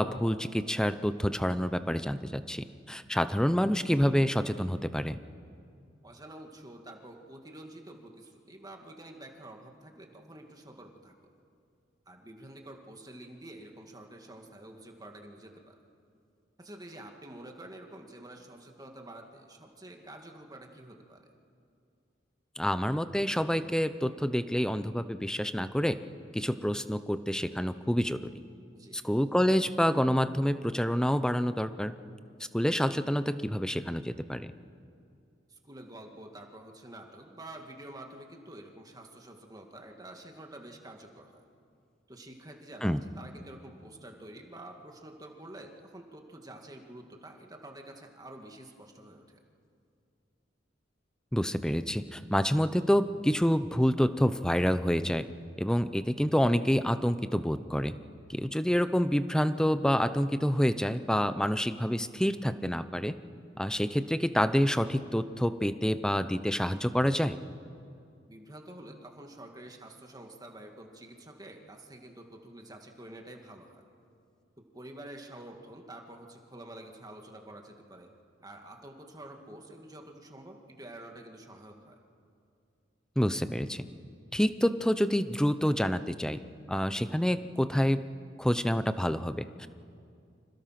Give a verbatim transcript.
বা ভুল চিকিৎসার তথ্য ছড়ানোর ব্যাপারে জানতে চাচ্ছি। সাধারণ মানুষ কিভাবে সচেতন হতে পারে? অজানা উৎস, তারপর অতিরঞ্জিত প্রতিশ্রুতি বা বৈজ্ঞানিক ব্যাখ্যার অভাব থাকলে তখন একটু সতর্ক থাকুন। আর বিভ্রান্তিকর পোস্টের লিঙ্ক দিয়ে এরকম সরকারি সংস্থায় অভিযোগ করাটা কিন্তু যেতে পারে। আচ্ছা, তো এই যে আপনি মনে করেন এরকম যে মানে সচেতনতা বাড়াতে সবচেয়ে কার্যকর উপায়টা কি হতে পারে? আমার মতে সবাইকে তথ্য দেখলেই অন্ধভাবে বিশ্বাস না করে কিছু প্রশ্ন করতে শেখানো খুবই জরুরি। জি। স্কুল, কলেজ বা গণমাধ্যমে প্রচারণাও বাড়ানো দরকার। স্কুলে সচেতনতা কিভাবে শেখানো যেতে পারে? স্কুলে গল্প, তারপর হচ্ছে নাটক বা ভিডিওর মাধ্যমে কিন্তু এরকম স্বাস্থ্য সচেতনতা এটা শেখানোটা বেশ কার্যকর হয়। তো শিক্ষার্থী যারা হুম। আছে তারা কিন্তু এরকম পোস্টার তৈরি বা প্রশ্নোত্তর করলে তখন তথ্য যাচাইয়ের গুরুত্বটা এটা তাদের কাছে আরো বেশি স্পষ্ট হয়ে ওঠে। বুঝতে পেরেছি। মাঝে মধ্যে তো কিছু ভুল তথ্য ভাইরাল হয়ে যায় এবং এতে কিন্তু অনেকেই আতঙ্কিত বোধ করে। কেউ যদি এরকম বিভ্রান্ত বা আতঙ্কিত হয়ে যায় বা মানসিকভাবে স্থির থাকতে না পারে, আ সেক্ষেত্রে কি তাদের সঠিক তথ্য পেতে বা দিতে সাহায্য করা যায়? বিভ্রান্ত হলে তখন সরকারি স্বাস্থ্য সংস্থা বা এরকম চিকিৎসকের কাছ থেকে কিন্তু তথ্যগুলো যাচাই করে নেওয়াটাই ভালো হয়। তো পরিবারের সমর্থন, তারপর হচ্ছে খোলামেলা কিছু আলোচনা করা যেতে পারে। আর আতঙ্ক ছড়ানোর পোস্ট এগুলো যতটুকু সম্ভব একটু এড়ানোটা কিন্তু সহায়ক হয়। বুঝতে পেরেছি। ঠিক তথ্য যদি দ্রুত জানাতে চাই, আ সেখানে কোথায় খোঁজ নেওয়াটা ভালো হবে?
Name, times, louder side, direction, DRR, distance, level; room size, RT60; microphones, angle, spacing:
voice 1, 0.0-5.2 22.6-26.0 26.3-28.3 28.9-31.9 32.5-34.4 42.8-43.0 51.3-55.2 55.6-57.9 58.3-63.1 63.6-67.4 83.2-83.8 84.3-86.4 86.7-88.0 88.4-89.7, equal, 5° left, 12 dB, 0.7 m, -27 dB
voice 2, 6.0-11.1 12.1-15.8 16.6-21.3 28.7-29.1 35.5-41.5 42.1-49.4 68.3-73.8 74.7-78.1 78.4-82.0, right 1 dB, 20° right, 3 dB, 2.1 m, -48 dB
29.5 x 26.5 x 5.9 m, 2.4 s
head